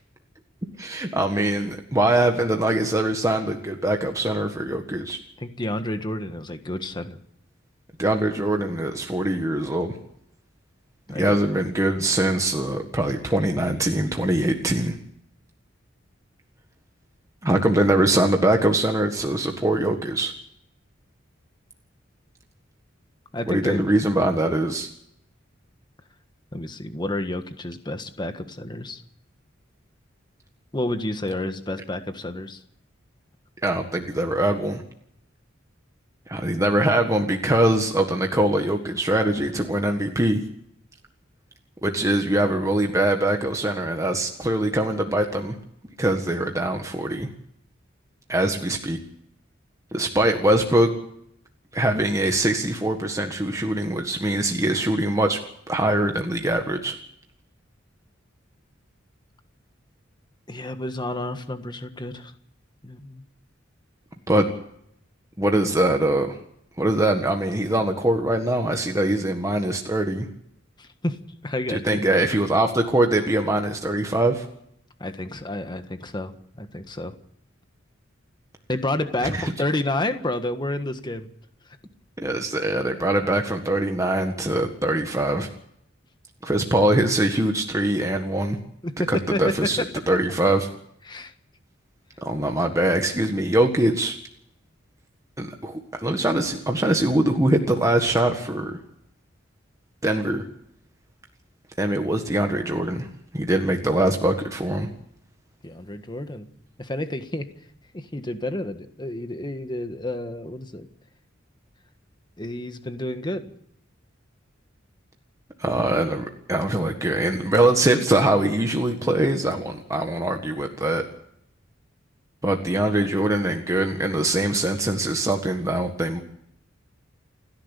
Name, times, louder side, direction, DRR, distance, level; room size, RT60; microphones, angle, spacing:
voice 1, 0.8-5.2 8.0-10.0 11.1-15.0 17.4-20.3 23.5-24.9 33.6-34.8 36.3-40.4 41.8-45.5 46.0-47.3 48.3-49.0 49.9-50.9 51.7-55.4 55.7-56.9 64.3-64.5 65.4-66.4 66.8-70.3 71.7-74.5 79.2-79.4 82.2-85.5 86.4-88.6 89.1-90.7 92.2-94.2 95.4-98.8 100.0-100.4 101.8-103.1 103.3-104.9 115.6-121.0 122.4-126.2, right 1 dB, 15° right, 3 dB, 1.7 m, -22 dB
voice 2, 5.4-7.2 11.1-11.4 23.3-23.8 26.5-29.0 30.7-32.6 60.5-62.3 62.8-63.2 70.8-71.2 71.4-72.0 75.0-76.3 76.6-77.1 78.7-81.3 88.8-89.4 89.8-89.9 91.0-91.3 105.6-106.5 106.8-107.5 107.9-110.9 112.4-113.5, left 1 dB, 25° left, 8 dB, 1.5 m, -30 dB
29.5 x 11.0 x 8.3 m, 0.73 s
head